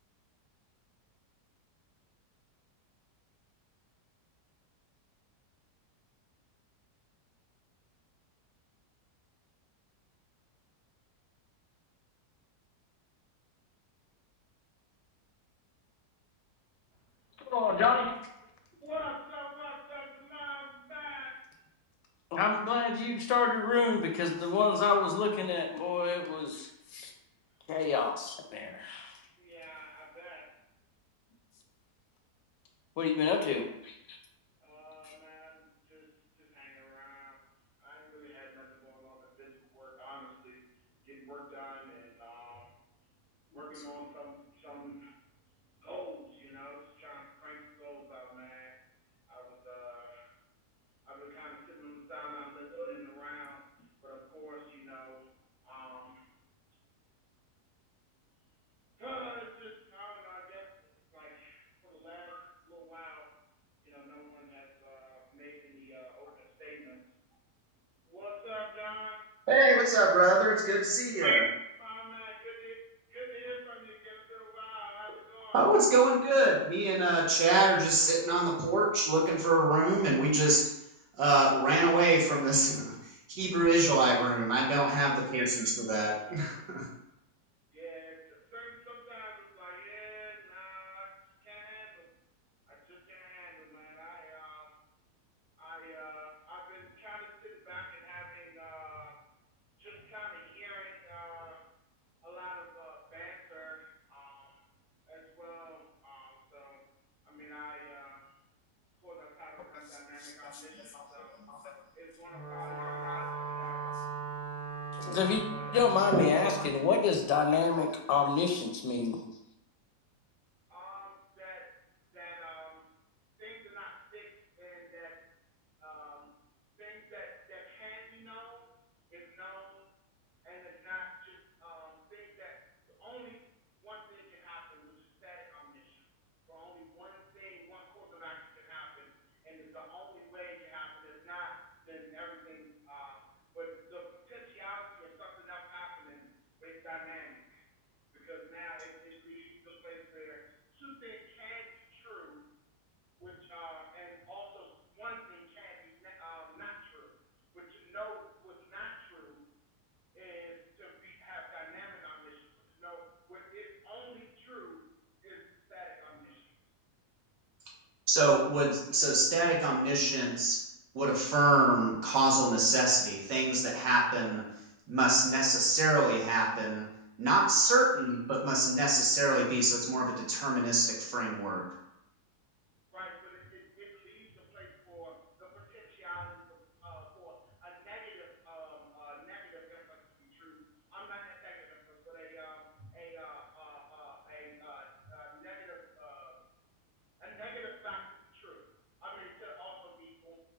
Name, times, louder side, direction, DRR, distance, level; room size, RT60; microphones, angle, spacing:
voice 1, 17.5-18.2 22.3-27.1 27.7-29.1 33.0-33.6 34.1-34.2 110.2-110.5 110.9-111.1 111.5-111.7 112.8-113.2 115.0-115.4 115.7-119.2, left 5 dB, 85° left, 3 dB, 1.2 m, -29 dB
voice 2, 18.8-21.3 29.4-30.4 33.5-33.6 34.6-36.0 36.5-37.4 37.8-40.6 41.0-42.7 43.5-45.1 45.8-48.7 49.3-50.3 51.0-53.6 54.0-55.2 55.6-56.2 59.0-63.3 63.8-67.0 68.1-69.2 71.8-72.8 73.1-75.6 85.9-86.5 87.7-91.1 91.4-92.0 92.7-94.7 95.6-99.1 99.8-101.6 102.2-104.6 105.1-106.8 107.2-108.2 109.0-111.3 111.9-113.8 115.4-115.7 116.0-116.3 120.7-121.6 122.1-122.8 123.4-124.3 124.6-125.1 125.8-126.3 126.8-128.7 129.1-129.8 130.4-132.5 133.0-133.4 133.8-134.9 135.2-136.0 136.5-139.1 139.4-141.5 141.9-143.2 143.5-146.2 146.6-147.6 148.1-150.4 150.7-151.6 151.9-152.4 153.2-154.7 154.9-157.1 157.5-159.4 160.1-162.4 162.8-163.0 163.3-164.8 165.2-165.4 165.7-166.4 177.6-177.8 182.9-185.1 185.4-186.4 186.8-187.4 187.6-190.0 190.3-190.6 190.9-196.3 197.2-198.0 198.3-198.6 199.0-200.3, equal, 65° right, -11 dB, 2.0 m, -48 dB
voice 3, 69.5-71.4 75.5-80.6 81.2-82.9 83.4-86.8 116.1-116.7 168.1-170.6 170.9-174.4 174.9-176.8 177.2-181.6, right 2 dB, 80° right, -3 dB, 1.7 m, -26 dB
Wind instrument woodwind instrument, 112.3-116.8, right 5 dB, 30° right, 0.6 m, -39 dB
4.3 x 2.3 x 3.4 m, 0.81 s
omnidirectional pair, 1.9 m